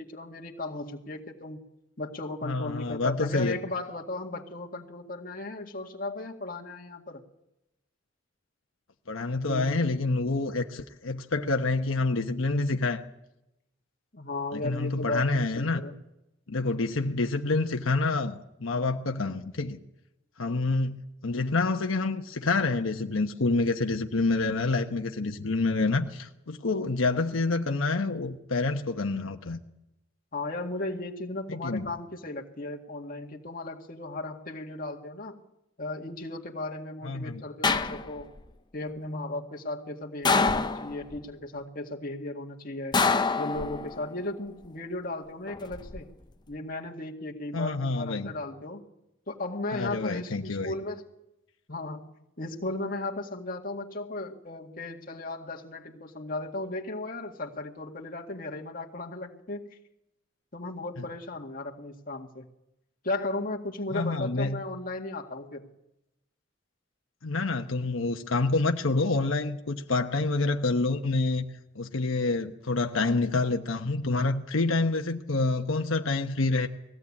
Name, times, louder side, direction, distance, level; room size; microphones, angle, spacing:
voice 1, 0.0-1.6 2.0-7.2 9.5-9.9 14.1-16.0 30.3-35.4 35.8-38.3 38.7-43.0 43.4-46.1 46.5-48.8 49.3-51.1 51.7-59.8 60.5-62.5 63.0-65.7, left 2 dB, 45° left, 2.0 m, -36 dB
voice 2, 2.4-3.6 9.1-13.0 14.5-15.8 16.5-19.8 20.4-29.6 31.5-31.9 37.0-37.4 47.5-48.3 49.7-50.7 61.0-61.1 63.9-64.6 67.2-71.4 71.7-76.7, left 3 dB, 90° left, 1.1 m, -27 dB
sound 1, 37.6-38.4 40.3-41.2 42.9-44.1 45.5-46.0, left 4 dB, 20° left, 0.7 m, -26 dB
20.5 x 16.0 x 8.6 m
head